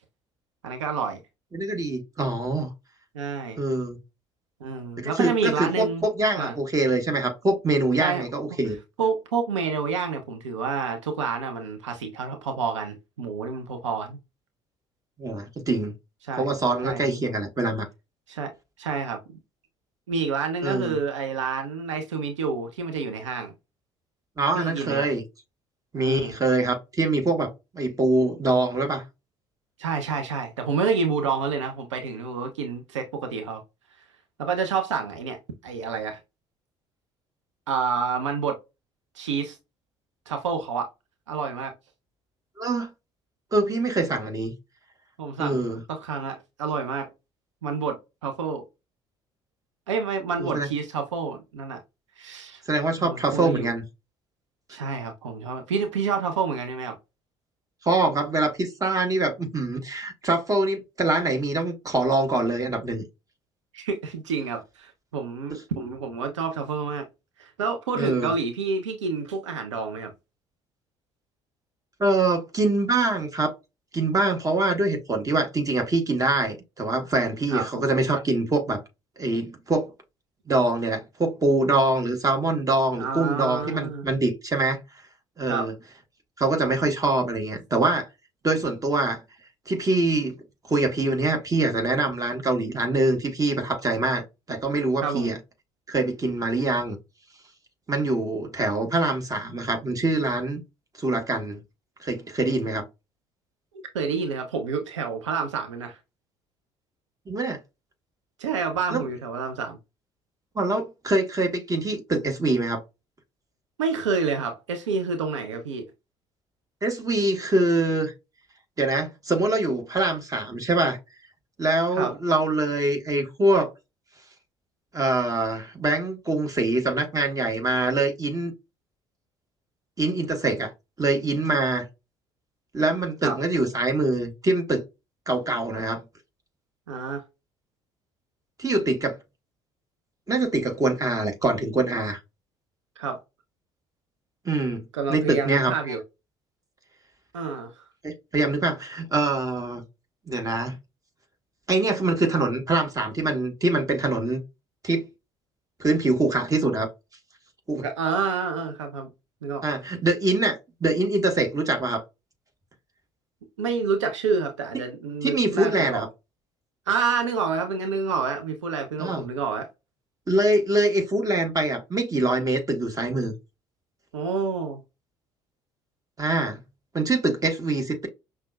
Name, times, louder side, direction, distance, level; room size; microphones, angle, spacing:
voice 1, 0.6-1.2 3.1-3.6 4.6-6.0 6.4-6.5 8.0-8.2 9.0-14.2 16.3-16.5 16.8-17.2 18.3-18.5 18.8-19.4 20.1-23.5 24.5-25.1 25.9-26.4 29.8-33.6 34.4-35.4 35.6-36.2 37.7-38.6 39.2-39.6 40.3-40.9 41.3-41.7 45.2-47.1 47.6-48.6 49.9-51.8 52.2-52.6 53.0-53.7 54.7-57.0 63.7-67.1 67.4-70.1 77.5-77.9 83.0-84.0 85.5-85.7 95.0-95.3 103.9-106.0 108.4-109.8 113.8-115.8 121.9-122.1 133.2-133.4 136.9-137.2 143.0-143.2 144.9-146.0 147.3-147.8 157.8-159.1 159.4-159.6 163.6-166.0 166.9-169.7 174.1-174.8, right 5 dB, 75° right, 0.6 m, -28 dB
voice 2, 1.5-2.7 3.6-4.0 5.0-8.8 15.2-15.9 16.4-17.9 20.6-20.9 24.4-25.2 25.9-29.0 42.6-42.9 43.5-44.5 45.4-45.8 50.4-50.7 52.7-53.8 57.8-63.0 68.0-68.3 72.0-73.5 73.9-78.8 79.2-79.9 80.5-84.8 85.4-85.7 86.4-88.1 88.4-89.2 89.7-90.3 90.7-95.4 95.9-97.0 97.9-100.6 101.0-101.6 102.0-102.9 107.3-107.6 108.9-109.0 110.5-112.8 116.8-118.1 118.8-121.0 121.6-123.7 124.9-128.5 130.0-130.7 131.0-131.8 132.7-134.8 135.3-136.0 138.6-139.2 140.3-142.2 144.4-146.0 148.0-149.8 150.3-150.8 151.7-154.4 154.8-155.0 155.8-156.9 157.7-157.8 159.6-162.0 165.2-166.1 169.0-169.3 170.3-173.3 176.2-176.6 176.9-178.1, right 2 dB, 20° right, 1.3 m, -24 dB
5.7 x 2.2 x 2.3 m
figure-of-eight pair, 50°, 16 cm